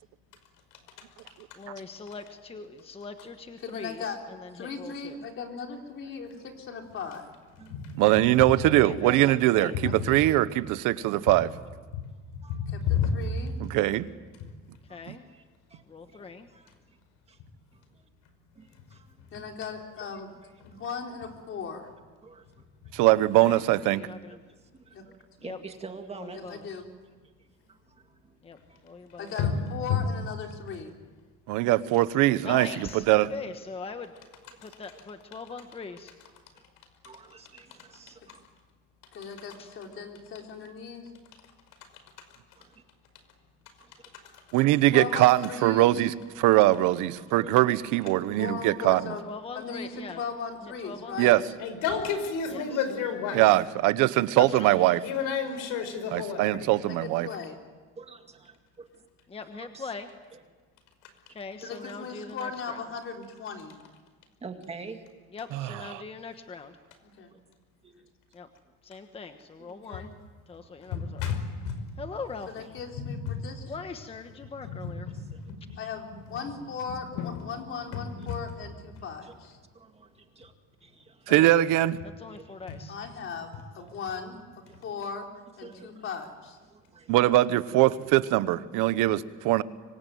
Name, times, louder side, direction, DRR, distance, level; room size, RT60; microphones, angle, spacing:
voice 1, 0.7-1.6 7.7-8.2 10.0-10.1 11.2-11.3 11.9-12.0 12.3-13.3 14.4-14.5 18.7-19.4 22.8-22.9 29.1-29.5 29.9-30.0 31.9-32.0 37.7-37.8 38.3-38.4 39.2-39.3 41.8-42.4 44.0-44.4 51.6-53.5 55.0-56.8 61.0-61.1 70.9-71.9 72.9-73.4 74.6-75.8 76.1-76.4 76.9-77.0 77.4-77.5 77.9-78.4 82.7-82.8, left 7 dB, 85° left, 9 dB, 5.4 m, -32 dB
voice 2, 1.5-5.2 8.8-9.8 14.9-15.2 15.9-16.5 23.4-24.4 25.4-25.6 26.2-26.6 28.4-28.6 28.8-29.3 32.4-34.1 34.8-36.1 39.6-39.7 49.2-50.2 50.6-51.5 52.5-52.6 54.4-55.0 59.3-60.1 61.3-62.9 65.3-66.7 68.3-68.5 68.8-70.1 70.5-71.2 72.0-72.7 73.7-75.1 81.3-81.5 82.2-82.9, left 4 dB, 20° left, 7 dB, 1.3 m, -41 dB
voice 3, 3.6-4.2 4.5-7.3 9.8-9.9 12.7-12.8 13.1-13.6 19.3-21.9 24.9-25.0 26.3-26.8 29.2-30.9 38.2-38.3 39.1-41.1 44.9-46.0 48.2-49.3 49.5-51.3 56.9-57.6 61.6-63.8 67.2-67.3 69.7-70.1 72.5-73.6 75.8-79.6 82.9-84.4 84.8-85.3 85.6-86.6, left 5 dB, 40° left, 2 dB, 4.1 m, -38 dB
voice 4, 8.0-11.5 13.6-14.1 15.1-15.2 22.9-24.0 31.5-33.3 44.5-49.0 51.2-51.4 53.3-55.0 56.1-57.3 65.5-65.7 81.3-82.0 87.1-89.6, right 16 dB, 85° right, 15 dB, 1.2 m, -22 dB
voice 5, 14.9-17.0 17.3-17.4 17.7-18.1 18.5-19.5 20.0-20.1 20.4-20.8 22.2-22.6 24.7-26.6 27.4-28.4 28.7-28.8 31.5-31.7 34.9-35.0 35.5-35.6 36.5-36.6 37.0-38.2 39.2-39.3 39.9-40.0 42.6-42.8 43.8-43.9 47.4-47.5 53.4-53.6 58.0-59.1 59.5-59.9 60.3-60.4 61.8-61.9 64.4-65.0 67.8-68.0 69.6-69.7 70.6-70.8 74.4-74.5 75.8-75.9 79.2-79.3 79.7-80.5 80.8-81.3 82.3-82.6 83.8-84.0 84.7-84.8 85.6-86.0 86.6-87.2 87.8-87.9 88.9-89.0 89.4-89.6, right 4 dB, 20° right, 5 dB, 2.1 m, -48 dB
Drum, 77.2-79.1, left 9 dB, 60° left, 1.7 m, -42 dB
25.0 x 24.5 x 9.3 m, 1.4 s
cardioid pair, 155°, 31 cm